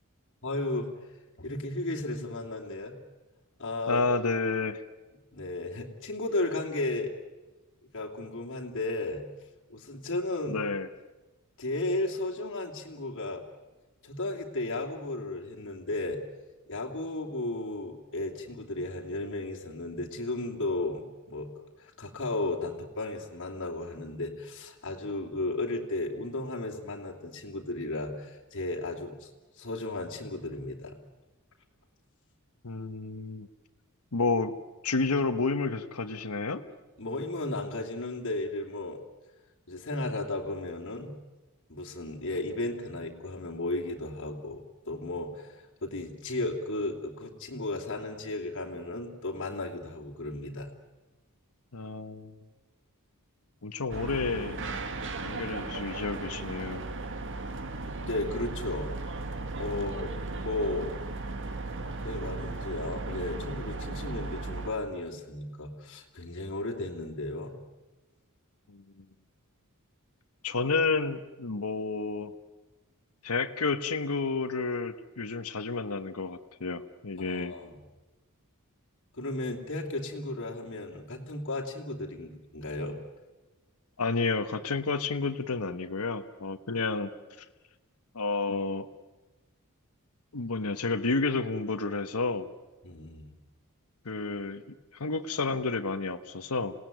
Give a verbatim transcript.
아유, 이렇게 휴게실에서 만났네요. 아, 아, 네. 네. 친구들 관계가 궁금한데, 우선 저는 네. 제일 소중한 친구가 초등학교 때 야구부를 했는데, 야구부의 친구들이 한 열 명 있었는데, 지금도 뭐 카카오 단톡방에서 만나고 하는데, 아주 그 어릴 때 운동하면서 만났던 친구들이라 제 아주 소중한 친구들입니다. 음, 뭐, 주기적으로 모임을 계속 가지시나요? 모임은 안 가지는데 이래 뭐 이제 생활하다 보면은 무슨 예 이벤트나 있고 하면 모이기도 하고 또 뭐 어디 지역 그, 그 친구가 사는 지역에 가면은 또 만나기도 하고 그럽니다. 아, 엄청 오래 관계를 계속 유지하고 계시네요. 네, 그렇죠. 어, 뭐 내가 이제 아, 예, 천구백칠십 년대 중반이었으니까 굉장히 오래됐는데요. 음, 저는 뭐, 대학교 친구를 요즘 자주 만나는 것 같아요. 이게, 어, 그러면 대학교 친구라 하면 같은 과 친구들인가요? 아니에요. 같은 과 친구들은 아니고요. 어, 그냥, 어, 뭐냐, 제가 미국에서 공부를 해서, 음. 그, 한국 사람들이 많이 없어서,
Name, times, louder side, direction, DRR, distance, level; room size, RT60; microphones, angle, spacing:
voice 1, 0.4-0.9 1.4-3.0 3.6-4.0 5.3-7.1 7.9-9.2 9.7-10.6 11.6-13.4 14.0-16.2 16.7-21.5 21.8-29.3 29.6-31.0 37.0-39.0 39.7-41.2 41.7-50.7 58.0-58.9 59.3-59.4 59.6-60.1 60.3-60.9 62.0-67.6 77.2-77.8 79.1-83.0 92.8-93.3, left 2 dB, 60° left, -1 dB, 2.9 m, -34 dB
voice 2, 3.9-4.8 10.5-10.9 32.6-33.5 34.1-34.5 34.8-36.6 51.7-52.3 53.6-54.6 55.2-56.9 59.7-59.9 68.7-69.0 70.4-72.3 73.2-77.5 84.0-87.1 88.1-88.9 90.3-92.5 94.0-94.6 94.9-96.7, left 3 dB, 85° left, 9 dB, 1.2 m, -30 dB
sound 1, 53.9-64.7, right 3 dB, 60° right, 1.7 m, -36 dB
27.0 x 18.0 x 9.3 m, 1.2 s
head